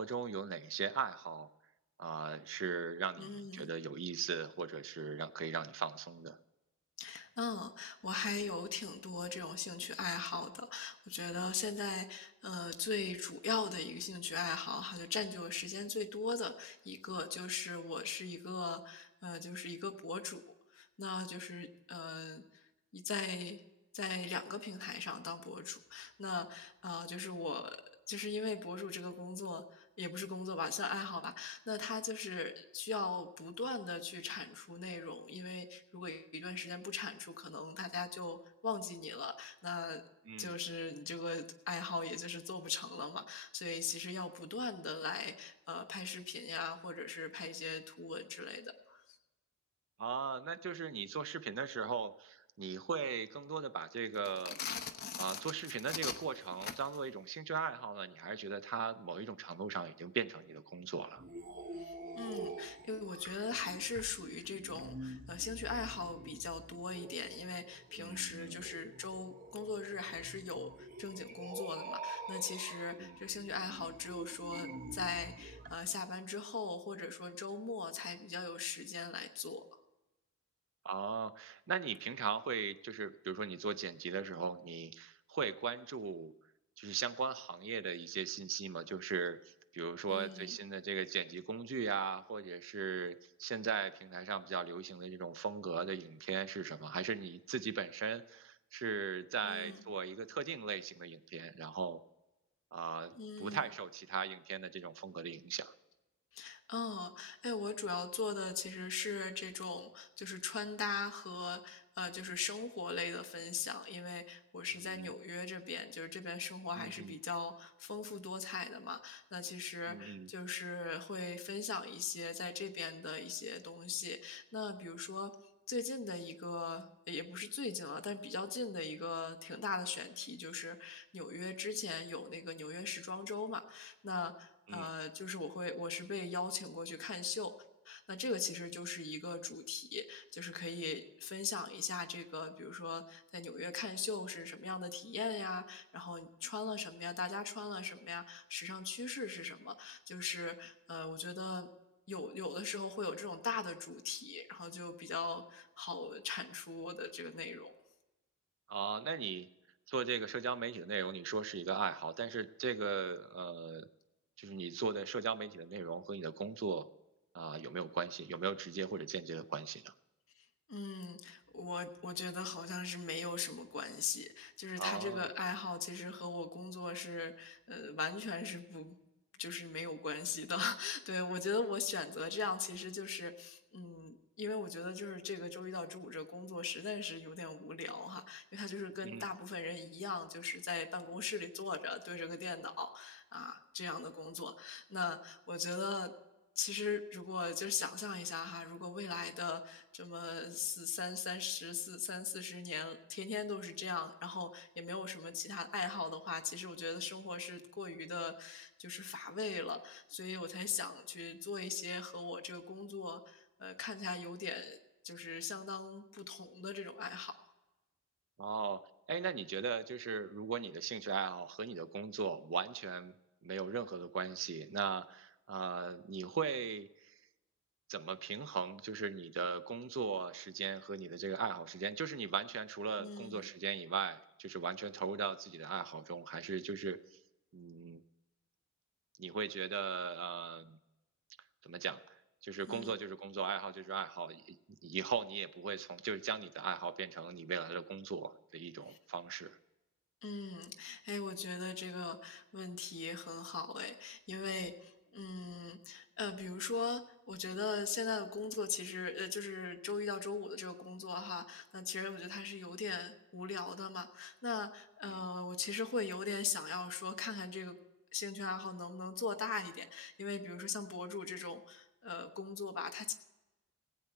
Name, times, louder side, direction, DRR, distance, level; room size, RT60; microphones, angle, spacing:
voice 1, 0.0-1.5 2.0-6.4 40.3-40.5 50.0-54.6 55.1-61.2 68.0-68.7 73.0-73.2 80.8-86.3 86.8-102.0 102.7-105.7 114.9-115.1 116.8-117.1 119.9-120.3 134.7-134.9 158.7-159.5 159.9-163.9 164.4-166.9 167.3-169.9 174.8-175.3 189.0-189.2 218.4-218.8 219.1-223.2 223.4-226.9 227.9-237.0 237.5-238.0 239.2-240.8 241.6-242.2 242.4-244.6 244.8-249.6 265.1-265.2, right 6 dB, 70° right, 14 dB, 0.5 m, -39 dB
voice 2, 3.2-3.7 7.0-20.4 20.7-22.4 22.9-23.6 23.9-27.8 28.1-38.4 38.6-40.0 40.4-49.2 61.8-79.6 90.1-90.6 99.4-99.8 103.2-103.7 106.3-125.3 125.7-137.5 137.9-151.7 152.1-157.7 170.7-179.0 179.4-196.1 196.6-214.8 215.0-217.3 233.0-233.5 242.7-242.9 248.9-249.0 250.2-257.0 257.3-267.8 268.1-273.1, left 5 dB, 80° left, 5 dB, 1.0 m, -40 dB
sound 1, 54.2-57.1, left 7 dB, 50° left, 0.8 m, -41 dB
sound 2, 61.2-75.8, right 2 dB, 40° right, 0.9 m, -47 dB
18.5 x 8.4 x 4.5 m, 0.99 s
head